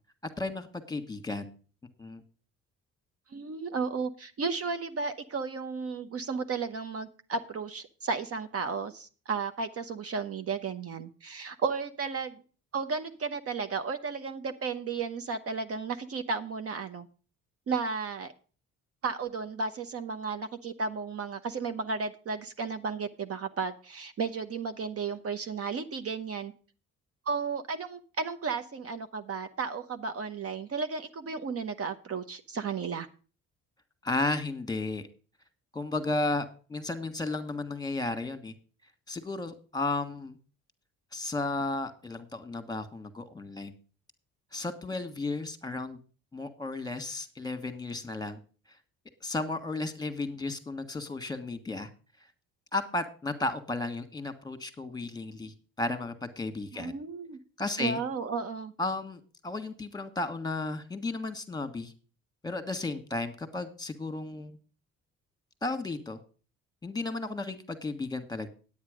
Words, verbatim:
At try makipagkaibigan, mm. Hmm, oo. Usually ba ikaw yung gusto mo talagang mag-approach sa isang tao, s ah, kahit sa social media, ganyan? Or talag o gano'n ka na talaga or talagang depende 'yan sa talagang nakikita mo na ano, na tao do'n base sa mga nakikita mong mga kasi may mga red flags ka nabanggit 'di ba kapag medyo 'di maganda yung personality, ganyan. O anong anong klaseng ano ka ba, tao ka ba online? Talagang ikaw ba yung una nag-a-approach sa kanila? Ah, hindi. Kumbaga minsan-minsan lang naman nangyayari 'yun, eh. Siguro, um, sa ilang taon na ba akong nag-o-online? Sa twelve years, around more or less eleven years na lang. Eh, sa more or less eleven years kong nagso-social media, apat na tao pa lang yung in-approach ko willingly para makipagkaibigan. Hmm, Kasi, wow, oo. um, ako yung tipo ng tao na hindi naman snobby, pero at the same time kapag sigurong tawag dito, hindi naman ako nakikipagkaibigan talaga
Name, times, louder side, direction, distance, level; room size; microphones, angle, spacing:
voice 1, 0.4-1.5 2.0-2.2 34.0-35.1 35.7-38.5 39.1-40.4 41.1-43.7 44.5-46.0 46.3-48.4 49.2-51.9 52.7-56.9 57.6-58.0 58.8-61.9 62.4-64.6 65.6-66.2 66.8-68.5, left 2 dB, 15° left, 1.6 m, -34 dB
voice 2, 3.3-12.4 12.7-17.1 17.7-18.3 19.0-26.5 27.3-33.1 56.7-57.4 57.8-58.7, right 5 dB, 50° right, 0.9 m, -34 dB
9.5 x 8.8 x 5.0 m
cardioid pair, 90°, 30 cm